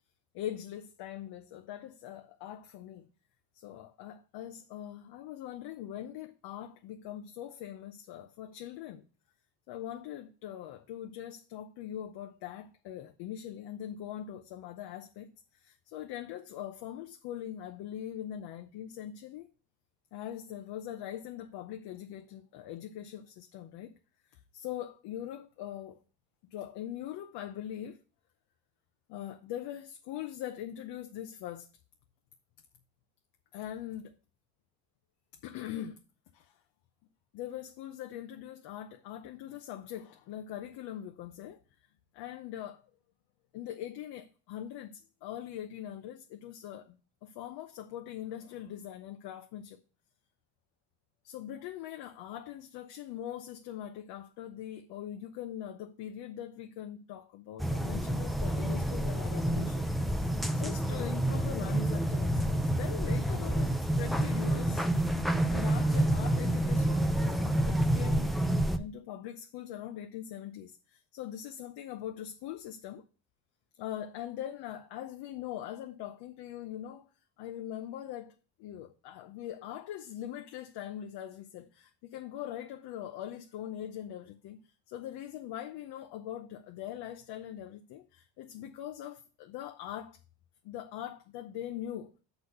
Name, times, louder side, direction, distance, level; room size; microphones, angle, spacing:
voice 1, 0.3-3.1 3.5-9.0 9.7-19.5 20.1-23.9 24.3-26.0 26.4-28.0 29.1-31.7 33.5-34.1 35.4-36.0 36.3-36.5 37.3-41.6 42.1-42.8 43.5-46.9 47.2-49.8 51.2-59.9 60.6-64.9 65.5-73.0 73.8-77.0 77.4-78.3 78.6-90.2 90.6-92.1, left 11 dB, 75° left, 0.9 m, -42 dB
sound 1, 57.6-68.8, right 1 dB, ahead, 0.5 m, -28 dB
7.9 x 4.2 x 6.7 m
cardioid pair, 135°, 40 cm